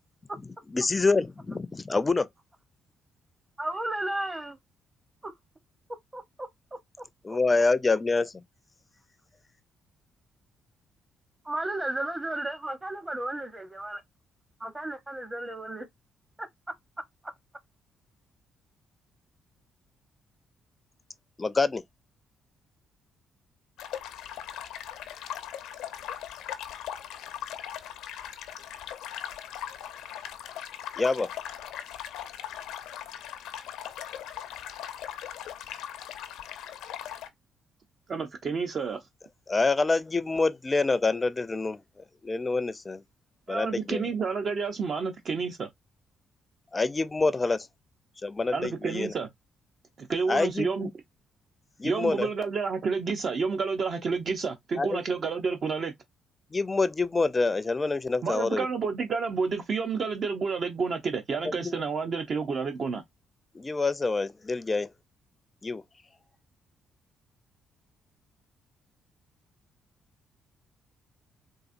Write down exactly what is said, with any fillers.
Bisiz وين؟ ابونا أقول لا هو يا جابني هسه ما لنا زمان زول ده مكانه بدو ولا زي جماعة مكانه كان زول ولا مكاني يابا كانوا في كنيسة يا أخي. اي خلاص جيب مود لنا كان ده نوم لانه ونسه أنا في كنيسة أنا قاعد أسمع أنا في كنيسة اجيب مود خلاص عشان أنا في كنيسة كلوا يوم يوم قالوا قال ده حكي لك قصة يوم قالوا ده حكي لك قصة في كونا كلوا قالوا ده كونا لك جيب مود جيب مود عشان ما نمشي نفتح ما كان بوديك كان بوديك في يوم قالوا ده كونا لك كونا كده يعني كاستنا وان ده كلوا كونا لك كونا جيب هسه دير جاي جيب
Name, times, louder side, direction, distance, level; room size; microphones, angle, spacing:
voice 1, 0.7-2.3 7.2-8.4 21.4-21.8 31.0-31.3 39.5-41.8 42.2-43.0 43.5-44.1 46.7-47.7 48.2-49.1 50.3-50.9 51.8-52.3 54.8-54.9 56.5-58.6 61.6-61.7 63.5-64.9 65.6-65.8, left 3 dB, 25° left, 0.4 m, -26 dB
voice 2, 3.6-4.6 5.2-5.3 6.1-6.2 7.3-7.4 11.4-14.0 14.6-15.9 16.4-16.5, right 1 dB, 15° right, 0.8 m, -33 dB
sound 1, 23.8-37.3, left 10 dB, 90° left, 0.6 m, -39 dB
voice 3, 38.1-39.1 43.5-45.7 48.5-49.3 50.0-50.9 51.8-55.9 58.2-63.0, right 5 dB, 50° right, 0.6 m, -30 dB
3.9 x 2.5 x 2.5 m
cardioid pair, 90°, 0 cm